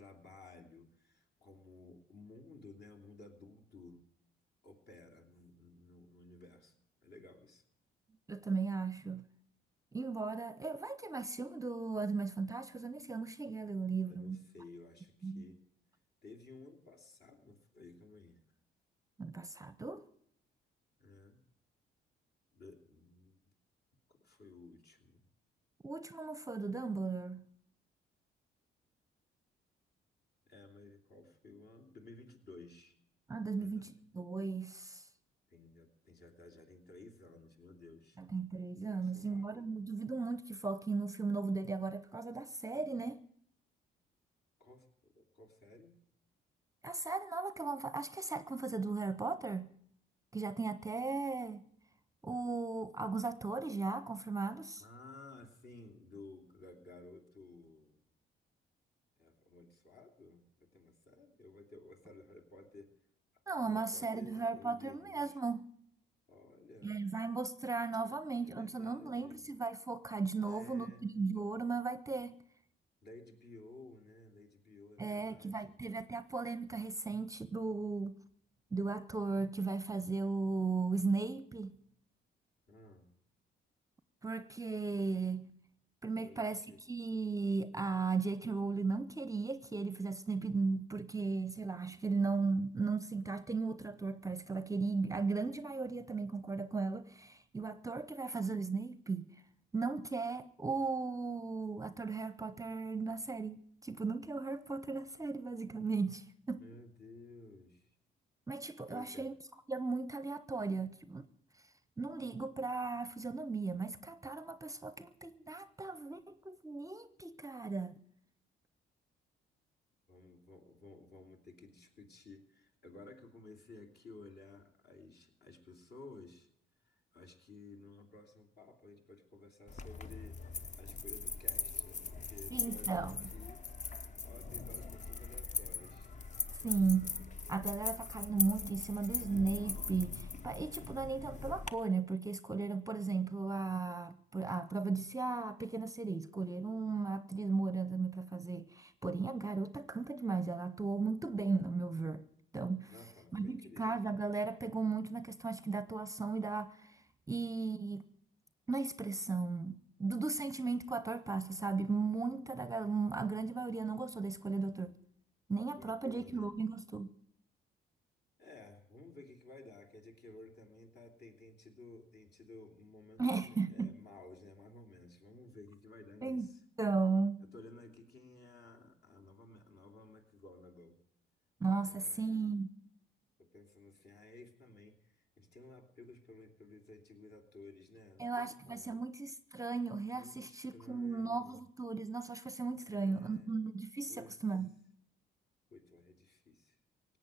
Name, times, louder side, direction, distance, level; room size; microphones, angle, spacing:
voice 1, 0.0-4.1 4.6-6.7 7.0-7.6 14.1-15.6 16.2-18.4 21.0-21.4 22.5-23.5 24.1-25.3 30.5-32.9 33.6-34.0 35.5-38.2 38.9-39.8 44.6-46.0 54.8-58.0 59.2-62.9 63.5-65.4 66.3-67.1 68.0-69.5 70.4-71.1 73.0-75.8 82.7-83.1 86.1-86.8 106.6-108.0 108.9-109.3 120.1-126.5 126.8-133.6 134.2-136.1 152.9-154.0 165.8-166.5 168.4-176.6 177.4-181.0 181.8-182.6 183.4-189.0 190.1-191.6 192.8-193.6 194.1-194.3 195.7-196.8, left 2 dB, 55° left, 3.0 m, -56 dB
voice 2, 8.3-9.3 9.9-14.4 15.2-15.4 19.2-20.0 25.8-27.5 33.3-33.9 34.1-35.1 38.2-43.2 46.8-49.7 50.3-51.6 52.2-54.8 63.5-65.6 66.8-72.4 75.0-78.2 78.7-81.7 84.2-85.5 86.0-86.6 86.9-99.3 99.7-106.6 108.5-109.3 109.7-111.3 112.0-117.9 132.5-133.3 136.6-152.2 152.5-152.9 153.3-157.0 157.3-158.0 158.7-164.9 165.5-167.1 173.2-173.9 176.2-176.5 176.8-177.4 181.6-182.7 188.2-194.7, right 4 dB, 15° right, 0.6 m, -36 dB
sound 1, 129.7-141.7, left 4 dB, 40° left, 0.8 m, -40 dB
17.5 x 8.4 x 9.0 m
cardioid pair, 90°, 20 cm